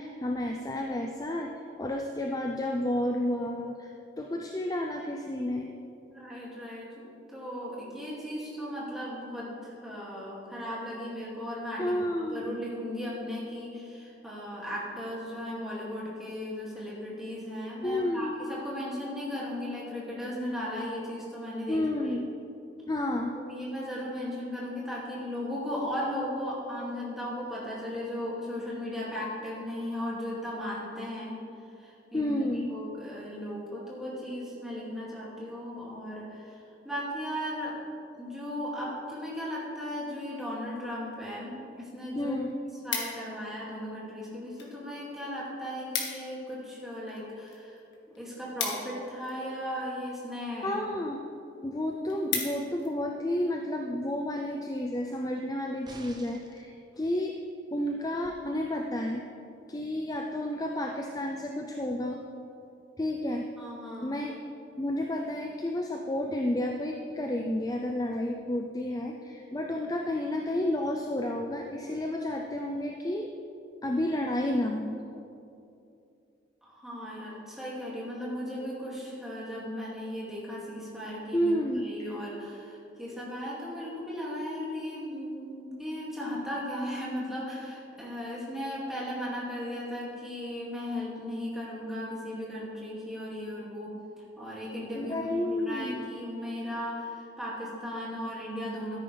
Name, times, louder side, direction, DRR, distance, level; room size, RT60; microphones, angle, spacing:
voice 1, 0.0-1.5 1.8-3.9 4.2-5.7 11.8-12.5 17.8-18.4 21.7-22.3 22.9-23.4 32.1-32.7 42.2-42.5 50.6-51.2 51.6-57.3 57.7-59.2 59.7-62.2 63.0-63.5 64.0-64.3 64.8-73.3 73.8-75.0 81.3-82.1 94.9-96.1, left 1 dB, 20° left, 1 dB, 0.4 m, -31 dB
voice 2, 6.1-22.1 23.4-31.4 31.8-32.3 32.7-36.6 36.8-37.7 38.1-42.3 42.8-47.8 48.2-50.8 63.6-64.1 76.6-81.5 81.8-93.9 94.4-99.0, left 1 dB, ahead, -7 dB, 2.3 m, -36 dB
sound 1, 41.7-41.8 42.1-43.5 44.2-44.7 45.0-45.1 45.4-45.5 45.7-46.4 46.7-49.6 50.3-50.6 51.1-51.2 51.6-51.7 51.9-52.9 53.4-53.6, left 6 dB, 80° left, 1.7 m, -36 dB
sound 2, 55.8-56.7 58.2-58.3, right 2 dB, 20° right, 0.7 m, -49 dB
13.0 x 10.0 x 3.4 m, 2.6 s
head